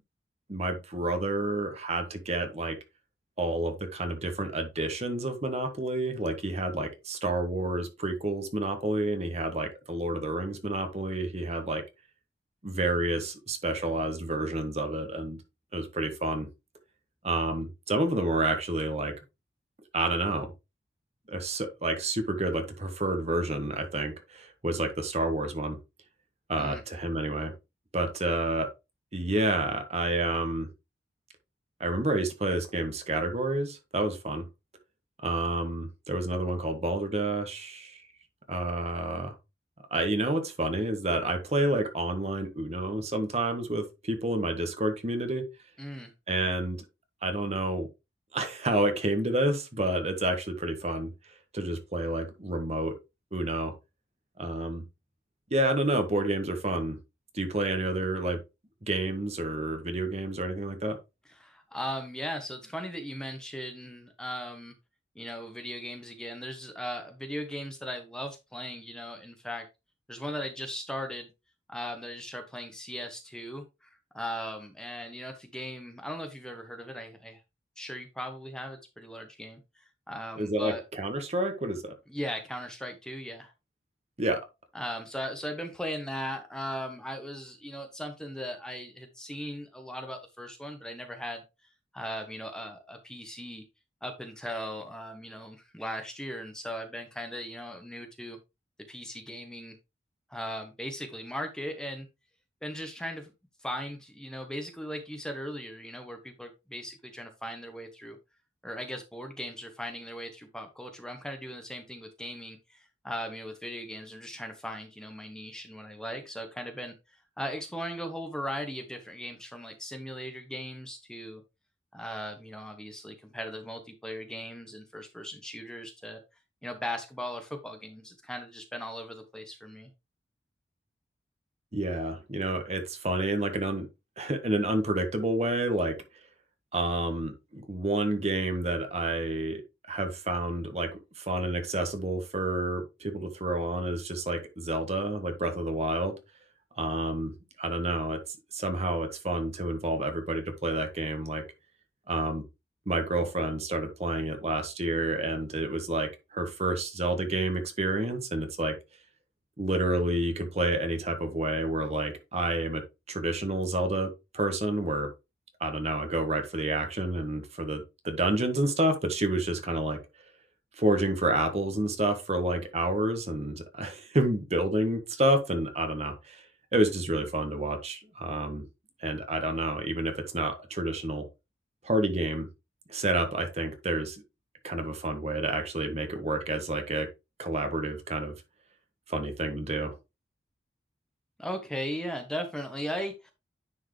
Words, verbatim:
My brother had to get, like, all of the kind of different editions of Monopoly, like, he had, like, Star Wars prequels Monopoly, and he had, like, The Lord of the Rings Monopoly, he had, like, various specialized versions of it, and it was pretty fun. Um, some of them were actually, like, I don't know, uh, s like, super good, like, the preferred version, I think, was, like, the Star Wars one, uh, Mhm. to him anyway. But, uh, yeah, I, um I remember I used to play this game, Scattergories, that was fun. Um, there was another one called Balderdash. Uh, I you know what's funny is that I play, like, online UNO sometimes with people in my Discord community, Mm. and I don't know how it came to this, but it's actually pretty fun to just play, like, remote UNO. Um, yeah, I don't know, board games are fun. Do you play any other, like, games or video games or anything like that? Um, yeah, so it's funny that you mention, um, you know, video games again. There's uh video games that I love playing, you know. In fact, there's one that I just started, um, that I just started playing C S two. Um, and you know, it's a game. I don't know if you've ever heard of it. I, I sure you probably have. It's a pretty large game. Is Um, that but like Counter Strike? What is that? yeah, Counter Strike two, yeah. Yeah. Um, so I, so I've been playing that. Um, I was, you know, it's something that I had seen a lot about the first one, but I never had, um, you know, a, a P C up until, um, you know, last year, and so I've been kind of, you know, new to the P C gaming, uh, basically market, and been just trying to find, you know, basically like you said earlier, you know, where people are basically trying to find their way through, or I guess board games are finding their way through pop culture. But I'm kind of doing the same thing with gaming, um, you know, with video games. I'm just trying to find, you know, my niche and what I like. So I've kind of been uh, exploring a whole variety of different games, from like simulator games to, uh, you know, obviously competitive multiplayer games and first person shooters to, you know, basketball or football games. It's kind of just been all over the place for me. Yeah, you know, it's funny in like an un in an unpredictable way, like, um, one game that I have found, like, fun and accessible for people to throw on is just, like, Zelda, like, Breath of the Wild. Um, I don't know, it's somehow it's fun to involve everybody to play that game, like, um, my girlfriend started playing it last year, and it was, like, her first Zelda game experience, and it's, like, literally you could play it any type of way where, like, I am a traditional Zelda person where, I don't know, I go right for the action and for the the dungeons and stuff, but she was just kinda, like, foraging for apples and stuff for, like, hours and building stuff, and I don't know. It was just really fun to watch, um, and I don't know, even if it's not a traditional party game setup, I think there's kind of a fun way to actually make it work as, like, a collaborative kind of funny thing to do. Okay, yeah, definitely. I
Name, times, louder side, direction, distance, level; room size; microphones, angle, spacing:
voice 1, 0.5-2.8 3.4-11.8 12.6-15.4 15.7-16.5 17.2-19.1 19.9-20.5 21.3-25.8 26.5-27.5 27.9-28.7 29.1-30.7 31.8-34.4 35.2-38.0 38.5-39.4 39.9-45.4 46.3-46.8 47.2-47.9 48.3-51.1 51.5-52.9 53.3-53.7 54.4-54.8 55.5-57.0 57.3-58.4 58.8-61.0 80.4-81.9 84.2-84.4 131.7-133.9 134.2-135.9 136.7-139.6 139.9-140.9 141.2-146.1 146.8-148.2 148.5-151.4 152.1-152.4 152.9-158.7 159.6-162.8 163.1-165.1 165.6-170.0 170.8-176.4 176.7-178.7 179.0-181.3 181.8-182.5 182.9-184.2 184.6-187.1 187.4-188.3 189.1-189.9, right 1 dB, 40° right, 1.3 m, -29 dB
voice 2, 45.8-46.1 61.4-64.7 65.1-69.6 70.1-71.3 71.7-77.4 77.8-80.8 82.1-83.5 84.7-91.4 91.9-93.6 94.0-98.4 98.9-99.7 100.3-102.1 102.6-103.3 103.6-108.2 108.6-116.9 117.4-121.4 121.9-126.2 126.6-129.9 191.4-193.3, equal, 5° left, 1.0 m, -38 dB
9.8 x 4.6 x 3.2 m
head